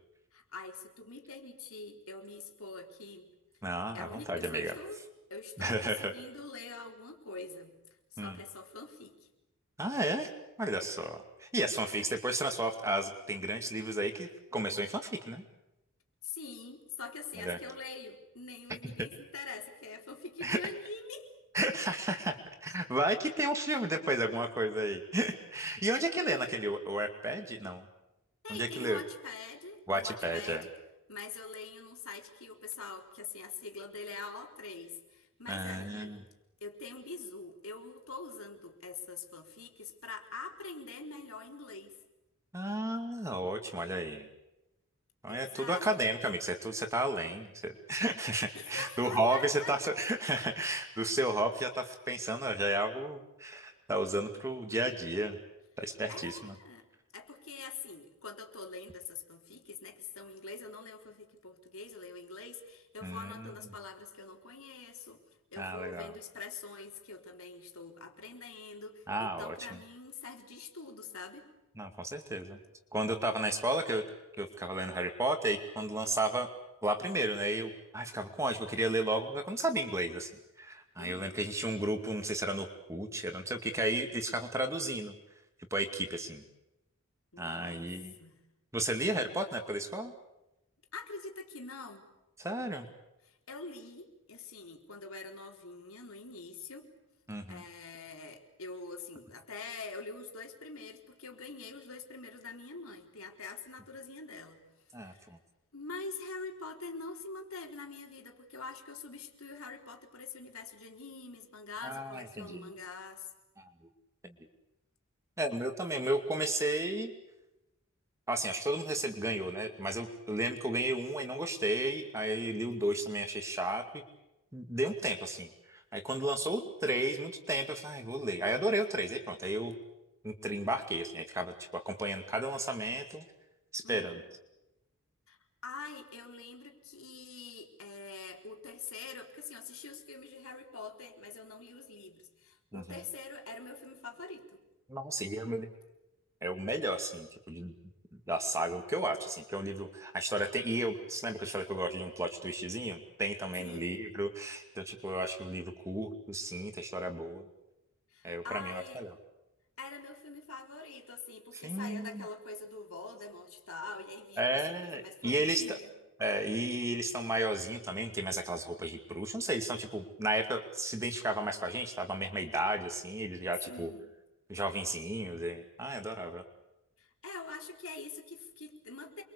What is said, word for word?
Ai, se tu me permitir eu me expor aqui, Não, é à a única vontade, coisa amiga. que eu, eu estou conseguindo ler alguma coisa. Só que é Hum. só fanfic. Ah, é? Olha só. E as fanfics depois transformam. As, tem grandes livros aí que começou em fanfic, né? Sim, só que assim, as que eu É. leio, nenhum, ninguém se interessa, que é fanfic de anime. Vai que tem um filme depois, alguma coisa aí. E onde é que lê? Naquele Wattpad? Não. Onde Tem, é que tem o lê? Wattpad, tem o Wattpad, Wattpad, é. mas eu leio num site que o pessoal, que assim, a sigla dele é A O três. Mas aí, Ah, eu tenho um bizu. Eu tô usando essas fanfics para aprender melhor inglês, ah, ótimo, olha aí. Então é tudo sabe? acadêmico, amigo. Você, é tudo, você tá além. Você- Do hobby, você tá. Do seu hobby já tá pensando, já é algo. Tá usando pro dia a dia. Tá espertíssimo. É, é porque, assim, quando eu tô lendo essas fanfics, né, que estão em inglês, eu não leio fanfic em português, eu leio em inglês, eu vou anotando as Hum, palavras que eu não conheço, eu ah, vou vendo legal. expressões que eu também estou aprendendo. Ah, Então, pra ótimo. mim, serve de estudo, sabe? Não, com certeza. Quando eu tava na escola, que eu, que eu ficava lendo Harry Potter, aí quando lançava lá primeiro, né? Eu, ai, ficava com ódio, eu queria ler logo, só que eu não sabia inglês, assim. Aí eu lembro que a gente tinha um grupo, não sei se era no Orkut, era não sei o que, que aí eles ficavam traduzindo. Tipo, a equipe, assim. Nossa. Aí. Você lia Harry Potter na época da escola? Acredita que não? Sério? Eu li, assim, quando eu era novinha, no início. Uhum. É, eu, assim, até eu li os dois primeiros, porque eu ganhei os dois primeiros da minha mãe. Tem até a assinaturazinha dela. Ah, pô. Mas Harry Potter não se manteve na minha vida, porque eu acho que eu substituí o Harry Potter por esse universo de animes, mangás, eu Ah, coleciono entendi. mangás. Ah, entendi. É, o meu também. O meu eu comecei. Assim, acho que todo mundo recebe, ganhou, né? Mas eu, eu lembro que eu ganhei um e não gostei. Aí li o dois também, achei chato. E dei um tempo, assim. Aí quando lançou o três, muito tempo, eu falei, ai, vou ler. Aí adorei o três. Aí pronto, aí eu entrei, embarquei, assim. Aí ficava, tipo, acompanhando cada lançamento, esperando. Ai, eu lembro que é, o terceiro, porque assim, eu assisti os filmes de Harry Potter, mas eu não li os livros. O Uhum. terceiro era o meu filme favorito. Nossa, e é o meu- é o melhor, assim, tipo, de- da saga, o que eu acho, assim, que é um livro, a história tem, e eu, você lembra que eu te falei que eu gosto de um plot twistzinho? Tem também no Sim. livro, então, tipo, eu acho que o livro curto, sim, tem história boa, é, eu, pra mim, eu acho Ai, melhor. era meu filme favorito, assim, porque saía Sim, daquela coisa do Voldemort e tal, e aí vinha pra essa coisa é, mais e eles, t- família. é, e eles estão maiorzinhos também, não tem mais aquelas roupas de bruxo, não sei, eles são, tipo, na época, se identificava mais com a gente, tava na mesma idade, assim, eles já, tipo, Sim. jovenzinhos, e, ah, eu adorava. É, eu acho que é isso que, que mantém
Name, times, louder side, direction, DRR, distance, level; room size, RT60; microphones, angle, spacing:
voice 1, 0.3-3.3 3.9-5.0 5.3-7.8 8.1-9.1 16.2-21.3 28.4-30.7 31.1-36.2 36.6-42.0 45.3-45.8 48.5-49.9 56.1-56.9 57.1-65.2 65.5-71.5 81.0-81.4 87.3-87.9 88.2-88.4 90.9-92.1 93.2-96.9 97.5-104.6 105.0-105.3 105.7-113.3 126.4-126.7 133.8-134.2 135.3-135.4 135.6-144.6 153.6-153.9 158.1-159.0 159.8-164.4 164.8-165.9 173.7-174.1 177.0-179.2, left 4 dB, 85° left, 4 dB, 4.2 m, -45 dB
voice 2, 3.6-4.7 5.6-6.1 8.2-8.4 9.8-10.3 10.6-15.4 17.4-17.6 20.4-20.6 21.5-27.8 28.5-29.0 29.9-30.6 35.5-36.2 42.5-44.3 45.2-55.4 55.8-56.5 63.0-63.5 65.6-66.1 69.1-69.5 71.8-72.6 72.9-74.0 74.4-76.5 76.8-80.3 80.6-85.1 85.7-86.4 87.4-88.1 88.7-90.1 92.4-92.9 97.3-97.6 104.9-105.4 111.8-112.7 113.6-113.7 114.2-114.3 115.4-117.1 118.3-124.0 124.5-129.7 130.2-133.2 133.7-134.2 142.7-143.0 144.9-145.7 146.4-147.7 148.3-157.4 158.2-159.1 161.6-162.2 164.4-165.8 166.2-173.9 174.5-176.4, right 1 dB, 15° right, 7 dB, 2.4 m, -33 dB
28.0 x 24.0 x 8.3 m, 0.94 s
head